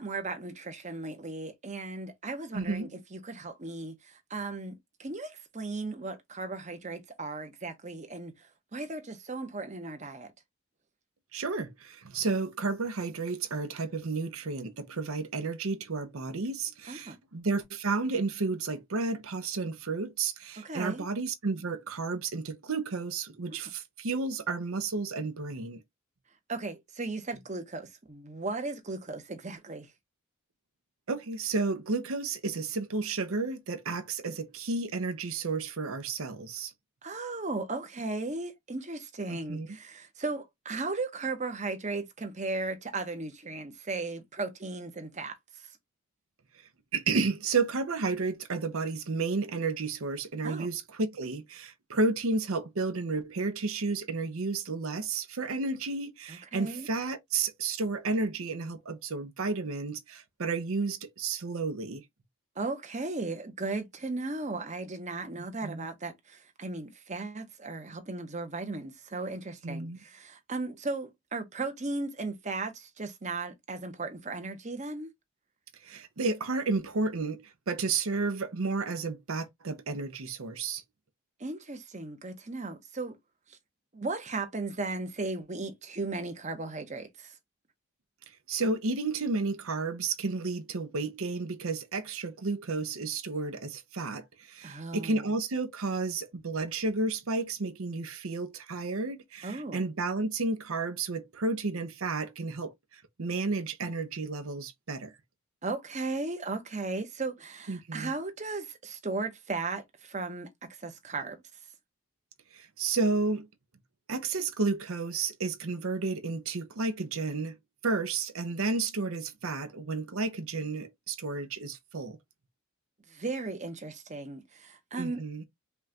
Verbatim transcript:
more about nutrition lately, and I was wondering hmm if you could help me. Um, can you explain what carbohydrates are exactly and why they're just so important in our diet? Sure. So, carbohydrates are a type of nutrient that provide energy to our bodies. Oh, They're found in foods like bread, pasta, and fruits, and our okay. bodies convert carbs into glucose, which Oh. f- fuels our muscles and brain. Okay, so you said glucose. What is glucose exactly? Okay, so glucose is a simple sugar that acts as a key energy source for our cells. Oh, okay. Interesting. Mhm. So, how do carbohydrates compare to other nutrients, say proteins and fats? So, carbohydrates are the body's main energy source and are Oh, used quickly. Proteins help build and repair tissues and are used less for energy. And okay. fats store energy and help absorb vitamins, but are used slowly. Okay, good to know. I did not know that Mhm. about that. I mean, fats are helping absorb vitamins. So interesting. Mhm. Um, so are proteins and fats just not as important for energy then? They are important, but to serve more as a backup energy source. Interesting. Good to know. So what happens then, say we eat too many carbohydrates? So, eating too many carbs can lead to weight gain because extra glucose is stored as fat. It can Oh, also cause blood sugar spikes, making you feel tired, oh, and balancing carbs with protein and fat can help manage energy levels better. okay. Okay. So Mhm. how does stored fat from excess carbs? So, excess glucose is converted into glycogen first and then stored as fat when glycogen storage is full. Very interesting. Um, Mhm.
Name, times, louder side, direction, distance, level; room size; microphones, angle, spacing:
voice 1, 0.0-10.3 16.9-17.2 20.6-21.1 26.5-29.9 37.0-45.7 50.4-50.7 56.3-56.9 62.6-75.1 81.4-83.2 83.5-83.6 83.9-87.4 94.6-95.2 99.4-99.8 105.6-110.5 110.8-111.4 123.1-125.2, right 3 dB, 30° right, 0.8 m, -36 dB
voice 2, 2.5-2.9 11.3-25.8 31.1-36.7 39.3-39.7 46.9-62.0 65.4-65.9 69.6-70.0 75.8-80.8 88.5-105.1 107.7-108.1 112.5-113.5 114.1-117.6 117.8-122.2 125.0-125.5, right 3 dB, 70° right, 0.7 m, -32 dB
5.5 x 2.4 x 2.8 m
head